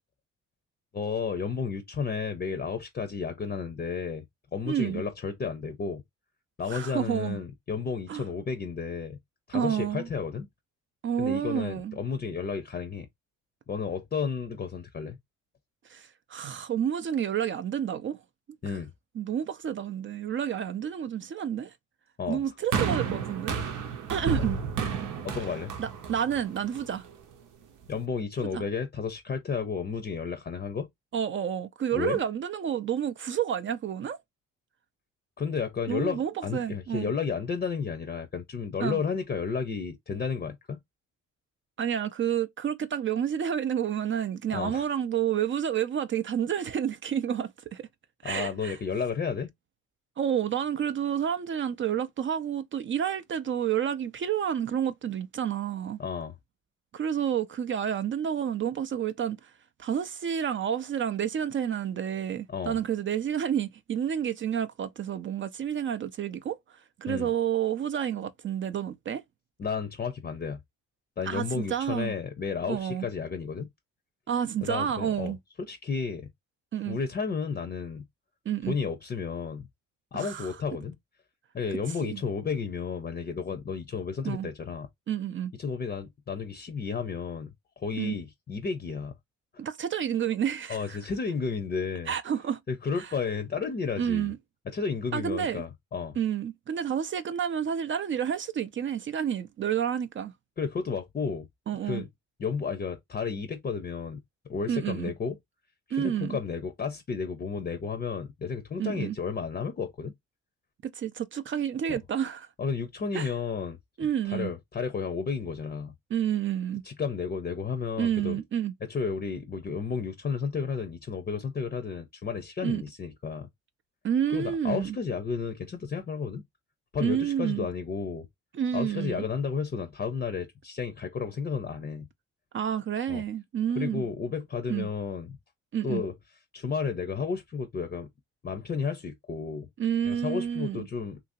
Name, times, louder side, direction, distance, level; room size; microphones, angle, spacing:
voice 1, 0.9-4.3 4.5-6.0 6.6-9.2 9.5-10.5 11.2-13.1 13.7-15.2 18.6-18.9 22.2-22.4 25.2-25.7 27.9-30.9 31.9-32.2 35.4-40.8 44.5-44.9 48.2-49.5 56.0-56.3 62.5-62.8 67.1-67.3 69.6-70.6 71.2-73.7 74.6-76.3 76.9-78.0 78.7-79.7 80.1-81.0 81.5-84.9 85.6-89.1 90.7-92.1 92.7-94.3 94.7-96.2 100.6-101.5 101.8-102.1 102.4-105.4 105.9-110.1 111.9-112.0 112.6-113.8 114.3-115.9 116.8-118.4 118.8-123.5 124.3-126.4 126.9-128.3 128.7-132.1 133.1-133.2 133.8-135.4 135.8-136.1 136.5-138.1 138.4-139.7 140.0-141.2, left 5 dB, 30° left, 0.6 m, -32 dB
voice 2, 4.7-5.0 6.7-7.4 8.1-8.2 9.5-10.1 11.0-12.0 15.9-18.2 18.7-18.8 19.1-21.7 22.3-23.7 24.1-24.6 25.8-27.0 28.5-28.6 31.1-34.2 35.9-37.1 38.8-39.0 41.8-47.9 48.2-48.8 50.2-56.0 56.9-59.5 59.8-66.6 67.0-69.2 71.2-72.1 72.7-73.1 74.3-75.4 76.7-77.0 78.5-78.7 80.1-80.6 82.0-82.2 84.2-84.5 85.1-85.5 88.0-88.2 89.6-91.0 92.1-92.6 93.0-93.1 94.0-94.4 95.1-95.6 96.2-100.3 101.7-102.0 104.7-105.1 105.9-106.4 108.8-109.2 110.8-112.5 113.1-113.3 114.0-114.5 116.1-116.8 118.0-118.7 122.6-122.8 124.0-125.0 127.0-127.7 128.5-129.2 132.5-134.0 134.7-134.9 135.7-136.0 139.8-140.9, right 9 dB, 40° right, 0.4 m, -29 dB
sound 1, 22.7-27.1 27.9-28.0, right 6 dB, 85° right, 0.8 m, -31 dB
2.8 x 2.6 x 2.6 m
cardioid pair, 90°, 30 cm